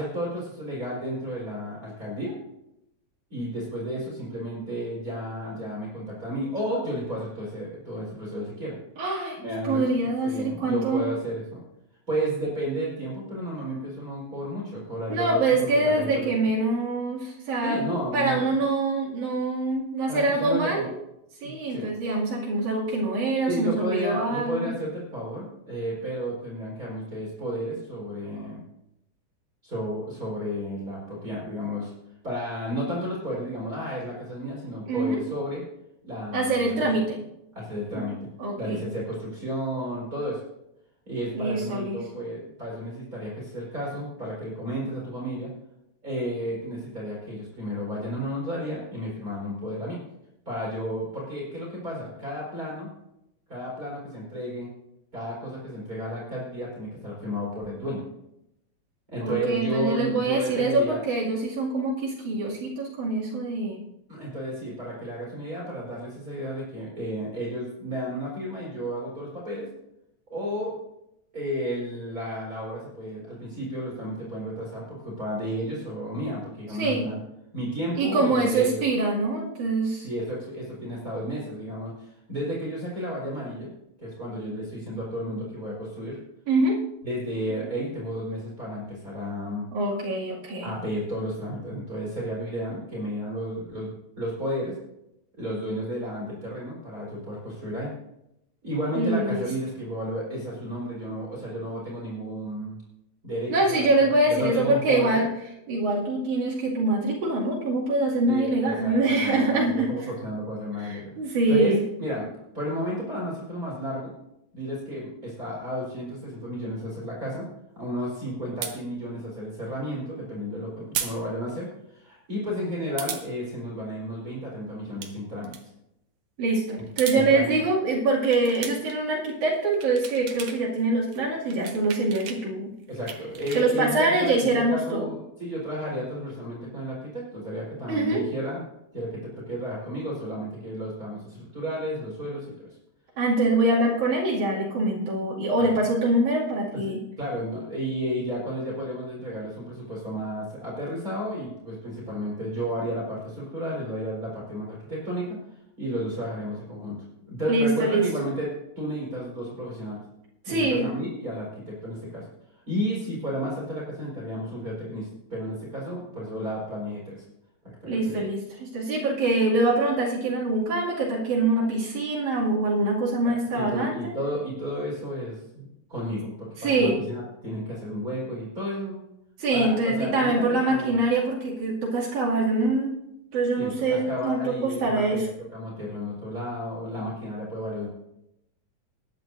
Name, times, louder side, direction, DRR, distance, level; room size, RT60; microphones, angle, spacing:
voice 1, 0.0-2.4 3.3-8.8 9.4-11.6 12.1-16.3 17.6-18.7 20.1-20.9 21.4-21.9 23.5-28.6 29.6-31.9 32.2-35.6 36.0-37.1 37.5-38.3 38.6-40.4 41.1-45.5 46.0-50.0 50.5-52.9 53.5-54.7 55.1-58.0 59.1-61.0 64.1-69.7 70.3-70.8 71.3-77.2 77.5-78.8 80.0-83.7 84.0-86.2 87.0-89.7 90.6-94.8 95.4-97.9 98.6-102.8 103.2-105.2 108.3-108.9 109.2-111.1 111.5-111.7 112.0-114.1 114.5-117.4 117.7-125.5 127.1-127.5 132.9-138.6 138.9-139.2 139.5-142.7 145.6-145.8 146.7-155.4 155.8-157.0 157.2-158.5 158.8-160.0 160.5-162.2 162.7-167.2 167.8-168.3 173.2-179.0 179.5-181.0 183.6-187.9, equal, 30° right, -6 dB, 4.5 m, -32 dB
voice 2, 9.0-9.4 9.6-11.1 15.1-17.9 18.1-20.9 21.4-24.7 34.9-35.2 36.3-37.2 37.9-38.1 38.4-38.8 41.4-42.0 59.2-63.8 76.8-77.1 78.0-80.1 86.5-86.8 89.7-90.7 98.9-99.5 103.5-105.3 105.7-109.9 110.8-111.8 126.4-132.7 133.5-135.1 137.9-138.2 143.2-147.0 157.5-158.1 160.5-160.9 167.8-174.1 176.6-177.0 179.4-182.9 183.3-185.3, right 2 dB, 85° right, -6 dB, 3.9 m, -24 dB
sound 1, 118.6-118.8 120.9-121.2 121.5-121.6 123.0-123.2 124.8-125.1 125.4-125.6 126.8-127.2 128.2-129.0 129.5-130.6 130.9-132.4 132.8-134.3, right 8 dB, 70° right, 2.3 m, -35 dB
20.5 x 10.5 x 2.7 m, 0.83 s
omnidirectional pair, 3.3 m